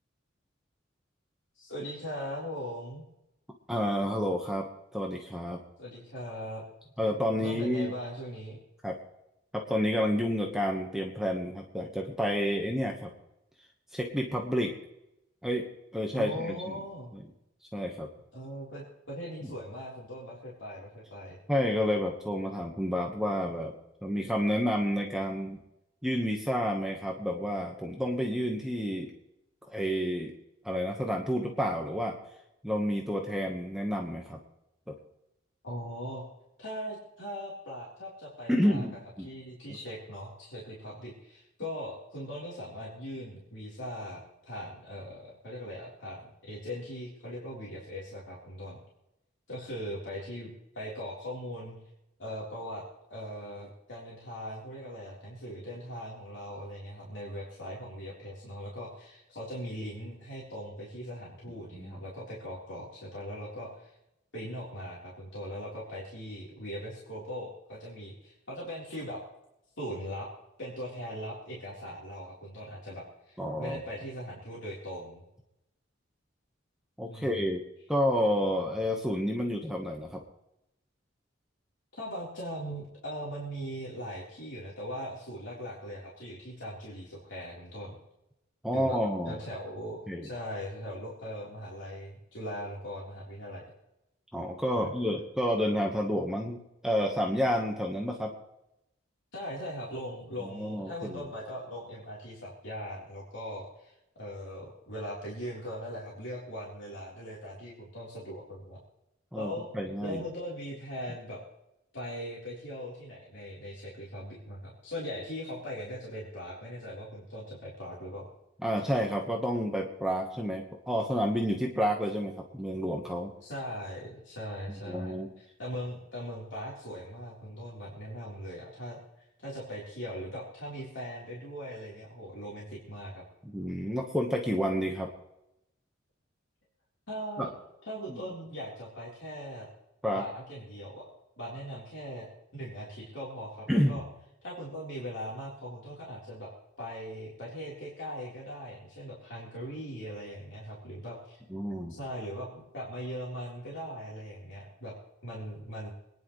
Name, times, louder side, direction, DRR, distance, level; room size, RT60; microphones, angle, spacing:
voice 1, 1.5-3.0 5.8-6.6 7.4-8.6 16.1-17.1 18.3-21.4 35.6-36.2 36.6-38.9 39.2-48.8 49.5-50.5 50.7-51.8 52.2-52.8 53.1-64.0 64.3-69.2 69.8-70.3 70.6-75.2 77.1-77.5 81.9-88.0 88.7-89.0 89.3-93.6 94.7-95.2 99.3-103.9 104.2-108.8 109.4-109.7 110.0-111.4 111.9-118.3 123.4-133.2 137.1-137.5 137.8-139.7 140.1-141.1 141.4-142.3 142.5-144.0 144.4-146.5 146.8-151.4 151.9-155.0 155.2-155.9, equal, 65° left, -6 dB, 3.8 m, -40 dB
voice 2, 3.7-4.7 4.9-5.6 7.0-7.9 8.8-9.0 9.5-13.1 13.9-14.7 15.4-15.7 15.9-16.7 17.7-18.1 21.5-23.7 24.0-25.6 26.0-29.1 29.7-30.3 30.6-32.2 32.6-34.4 34.9-35.0 38.5-39.3 61.7-62.0 73.4-73.8 77.0-77.6 77.9-80.2 88.6-89.3 90.1-90.3 94.3-96.6 96.8-98.3 100.4-101.3 109.3-110.2 118.6-123.3 124.9-125.3 133.5-135.1 137.4-137.5 138.1-138.2 140.0-140.2 143.7-144.0 151.5-152.0, equal, 5° right, 0 dB, 1.2 m, -30 dB
25.0 x 10.5 x 3.2 m, 0.86 s
head